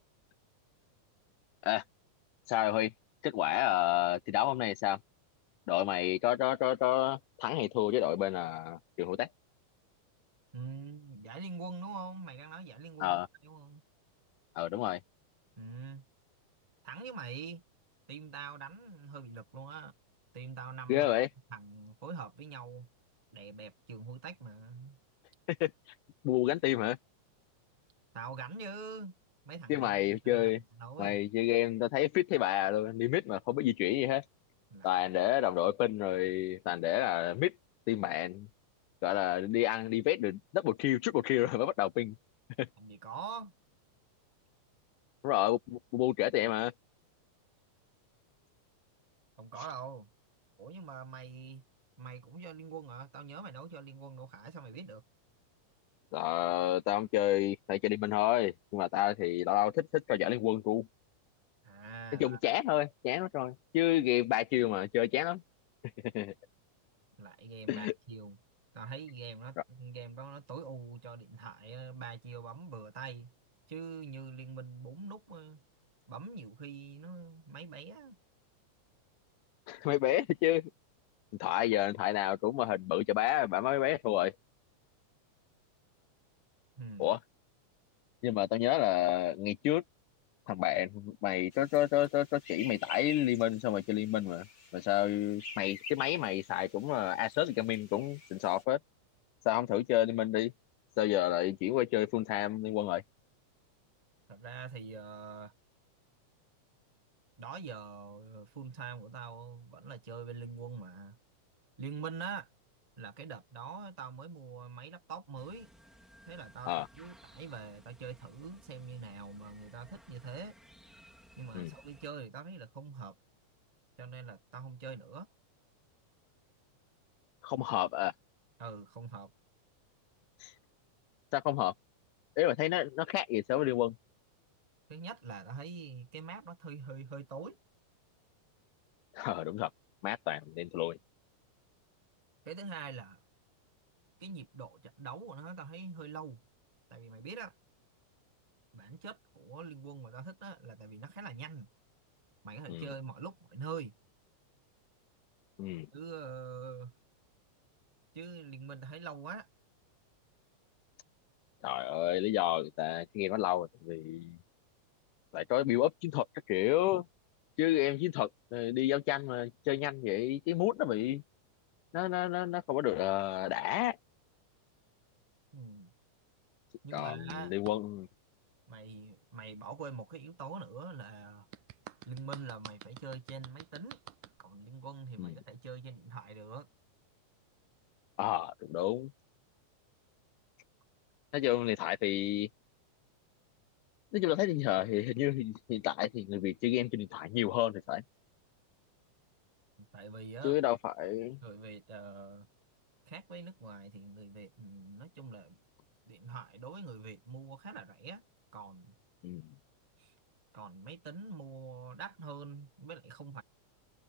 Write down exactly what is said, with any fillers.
À, sao rồi Huy? Kết quả ờ, thi đấu hôm nay sao? Đội mày có có có có thắng hay thua với đội bên uh, trường Hữu Tác? Ừ, giải liên quân đúng không? Mày đang nói giải liên quân Ờ, đúng không? ờ đúng rồi. Ừ, thắng với mày. Team tao đánh hơi bị lực luôn á. Team tao năm Ghê vậy. thằng phối hợp với nhau đẹp đẹp trường Hữu Tách mà. Bu gánh team hả? Tao gánh chứ. Mấy thằng Chứ kia mày chơi thôi. mày chơi game tao thấy fit thấy bà luôn, đi mid mà không biết di chuyển gì hết. Toàn để đồng đội pin rồi, toàn để là mid team bạn, gọi là đi ăn đi vét được double kill, triple kill rồi mới bắt đầu ping. Làm gì có. Đúng rồi, bu, bu, bu trễ tụi em mà. Không có đâu. Ủa nhưng mà mày mày cũng cho liên quân hả? Tao nhớ mày đấu cho liên quân đâu phải sao mày biết được? Ờ, tao không chơi, tao chơi đi bên thôi, nhưng mà tao thì tao đâu thích thích coi giải liên quân luôn. Nói À chung chán thôi, chán lắm rồi chứ game ba chiêu mà chơi chán lắm. lại game ba chiều, tao thấy game nó Rồi, game đó nó tối ưu cho điện thoại á, ba chiều bấm bừa tay, chứ như Liên Minh bốn nút á, bấm nhiều khi nó máy bé. mấy bé chứ điện thoại giờ điện thoại nào cũng mà hình bự cho bá bả mấy bé thôi rồi. Ừ. Ủa, nhưng mà tao nhớ là ngày trước thằng bạn mày có có có có, có chỉ mày tải Liên Minh xong rồi chơi Liên Minh mà mà sao mày cái máy mày xài cũng là Asus Gaming cũng xịn sọt hết, sao không thử chơi Liên Minh đi, sao giờ lại chuyển qua chơi full time Liên Quân rồi? Thật ra thì ờ, đó giờ full time của tao vẫn là chơi bên Liên Quân mà. Liên Minh á là cái đợt đó tao mới mua máy laptop mới, thế là tao Ờ. cứ tải về tao chơi thử xem như nào mà người ta thích như thế, nhưng mà Ừ. sau khi chơi thì tao thấy là không hợp, cho nên là tao không chơi nữa. Không hợp à? Ừ, không hợp. Sao không hợp? Ý mà thấy nó nó khác gì so với Liên Quân? Thứ nhất là tao thấy cái map nó hơi hơi hơi tối. Ờ đúng thật, mát toàn nên thôi. Cái thứ hai là cái nhịp độ trận đấu của nó tao thấy hơi lâu, tại vì mày biết á, bản chất của Liên Quân mà tao thích á là tại vì nó khá là nhanh, mày có thể Ừ. chơi mọi lúc mọi nơi. Ừ. Chứ ờ, chứ Liên Minh tao thấy lâu quá. Trời ơi, lý do người ta cái game nó lâu rồi tại vì lại có build up chiến thuật các kiểu, chứ em chiến thuật ờ, đi giao tranh mà chơi nhanh vậy cái mood nó bị, nó nó nó nó không có được ờ, đã. Ừ. Nhưng mà Còn á, Liên Quân. mày mày bỏ quên một cái yếu tố nữa là Liên Minh là mày phải chơi trên máy tính, còn Liên Quân thì mày Ừ. có thể chơi trên điện thoại được. Ờ đúng đúng, nói chung điện thoại thì nói chung là thấy hiện giờ thì hình như hiện hiện tại thì người Việt chơi game trên điện thoại nhiều hơn thì phải, Tại vì á, chứ đâu phải. người Việt ờ, khác với nước ngoài thì người Việt ừ, nói chung là điện thoại đối với người Việt mua khá là rẻ, còn Ừ. còn máy tính mua đắt hơn, với lại không phải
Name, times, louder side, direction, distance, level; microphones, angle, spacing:
voice 1, 2.5-2.9 3.2-5.0 5.7-9.3 13.0-13.3 14.6-15.0 20.9-21.3 25.6-25.7 26.2-27.0 29.7-30.6 31.0-34.2 34.8-37.5 37.9-38.5 39.0-42.1 42.6-42.7 45.2-46.7 56.1-60.9 62.2-65.4 66.0-66.3 67.7-67.9 79.7-80.7 81.4-84.3 87.0-87.2 88.2-89.8 90.5-94.5 94.7-98.8 99.5-100.5 101.0-103.0 116.7-116.9 121.5-121.7 127.4-128.1 130.4-130.5 131.3-131.7 132.4-134.0 139.1-139.7 140.0-141.0 152.7-152.9 155.6-155.9 161.6-164.4 165.3-167.1 167.6-171.2 171.9-174.0 176.9-178.1 185.2-185.3 188.2-189.1 191.3-192.5 194.1-198.0 200.4-201.4 209.2-209.5, left 15 dB, 85° left, 2.3 m, -30 dB
voice 2, 10.5-13.8 15.6-16.0 16.8-17.6 18.1-19.9 20.3-21.1 21.5-22.9 23.3-25.0 28.1-29.1 29.4-31.2 34.7-35.0 42.8-43.5 49.4-50.1 50.6-51.6 52.0-55.0 61.6-62.5 67.2-68.4 68.7-73.3 73.7-75.6 76.1-78.2 86.8-87.1 104.3-105.5 107.4-111.2 111.8-112.5 113.0-115.7 116.3-120.5 121.4-123.2 124.0-125.3 128.6-129.3 134.9-137.6 142.4-143.2 144.2-146.4 146.9-147.5 148.7-151.7 152.4-153.9 155.9-156.9 158.1-159.5 175.5-175.9 176.8-177.5 178.7-181.5 182.0-184.0 184.4-186.7 199.9-200.6 201.4-202.5 203.1-205.6 206.1-208.2 208.5-208.9 210.0-210.1 210.5-213.4, right 5 dB, 25° right, 0.9 m, -45 dB
sound 1, 91.5-98.6, left 3 dB, 45° left, 4.6 m, -49 dB
sound 2, 115.4-122.1, equal, ahead, 4.0 m, -59 dB
sound 3, 177.0-177.8 181.5-184.4, right 15 dB, 80° right, 2.2 m, -50 dB
omnidirectional pair, 3.6 m